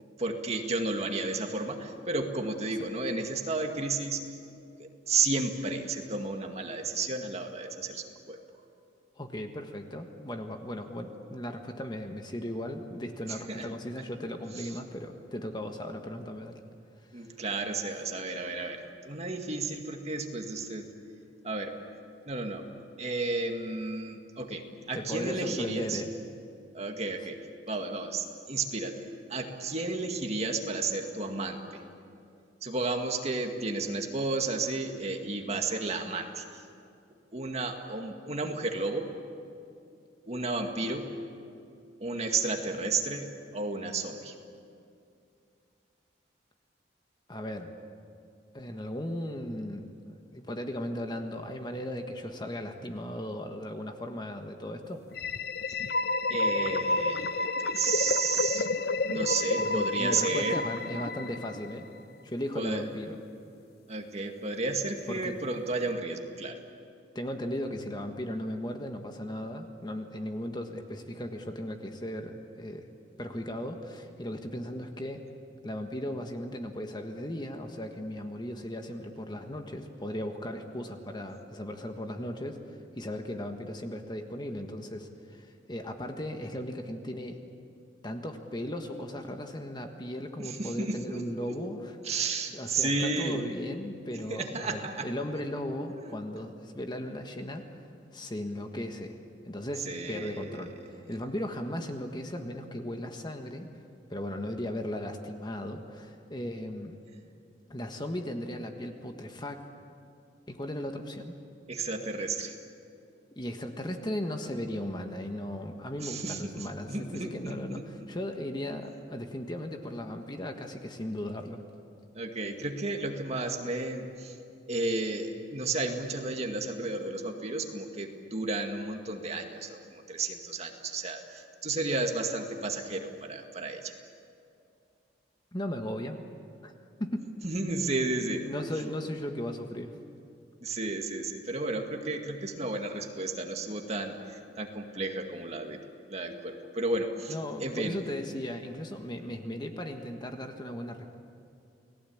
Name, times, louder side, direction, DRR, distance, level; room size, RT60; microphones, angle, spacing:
voice 1, 0.2-4.2 4.8-8.4 13.3-13.7 14.6-14.7 17.1-20.9 21.4-21.7 22.3-22.6 23.0-26.0 26.7-27.4 27.7-31.8 32.6-36.6 37.3-39.1 40.3-41.1 42.0-44.3 55.7-55.8 56.3-58.7 59.1-60.5 62.6-62.9 63.9-66.6 90.4-91.6 92.0-93.4 94.3-95.1 96.0-96.1 99.9-100.7 111.7-112.6 116.0-117.9 122.1-124.4 124.7-133.9 137.4-138.5 140.6-145.8 146.1-148.0, right 3 dB, 35° right, 3 dB, 2.1 m, -32 dB
voice 2, 9.2-16.6 17.1-17.3 24.9-26.1 47.3-47.7 48.5-49.9 50.3-55.0 59.6-61.9 62.2-63.2 65.1-65.4 67.1-72.9 73.2-75.2 75.6-87.4 88.0-92.0 92.5-97.7 98.1-99.2 99.4-103.7 104.1-107.0 107.7-109.6 110.5-111.3 113.3-121.6 135.5-136.2 136.6-136.7 137.0-137.2 138.4-139.9 147.3-151.2, left 1 dB, 25° left, 5 dB, 1.5 m, -37 dB
sound 1, 55.1-61.9, left 3 dB, 60° left, 0.8 m, -30 dB
30.0 x 19.0 x 8.7 m, 2.5 s
head